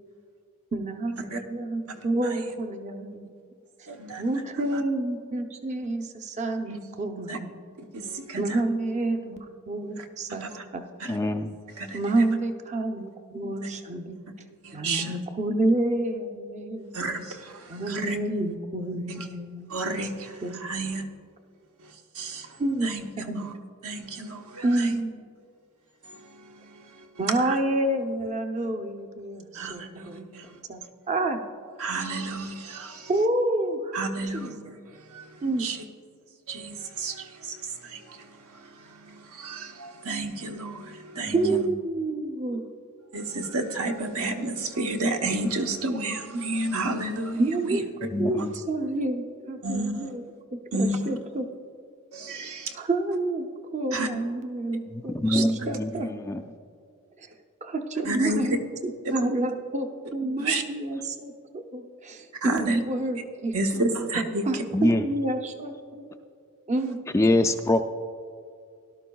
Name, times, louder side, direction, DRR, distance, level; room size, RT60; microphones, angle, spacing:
voice 1, 0.7-3.3 4.2-7.6 8.4-10.5 10.7-10.8 11.9-14.2 14.7-17.0 17.7-20.0 20.4-20.6 22.6-22.9 23.2-23.4 24.6-25.2 27.2-30.3 30.7-30.8 31.1-31.4 33.1-34.0 34.3-34.5 35.4-35.7 41.3-42.6 47.4-47.9 48.2-50.2 50.5-51.5 52.7-56.1 57.2-57.3 57.6-63.5 64.2-66.2 66.7-67.0, right 2 dB, 30° right, 5 dB, 0.7 m, -29 dB
voice 2, 3.9-4.3 6.7-6.8 7.3-7.4 7.9-8.4 10.0-10.6 11.0-11.2 11.8-12.0 14.6-15.1 16.9-18.2 19.7-21.0 22.1-22.5 22.8-23.1 23.4-23.5 23.8-24.9 26.2-26.8 27.4-27.6 29.5-30.5 31.8-33.1 33.9-34.8 35.1-35.8 36.5-41.4 43.1-47.8 48.4-48.5 49.6-50.1 50.7-51.1 52.1-52.7 53.9-54.1 55.2-55.4 55.9-56.1 58.0-58.4 60.4-60.6 62.4-62.8 63.5-64.4, right 2 dB, 70° right, 4 dB, 1.0 m, -31 dB
voice 3, 11.1-11.5 41.3-41.7 48.1-48.5 54.9-56.4 64.7-65.0 67.1-67.8, left 1 dB, 15° left, 6 dB, 0.3 m, -24 dB
17.5 x 12.0 x 2.3 m, 2.3 s
head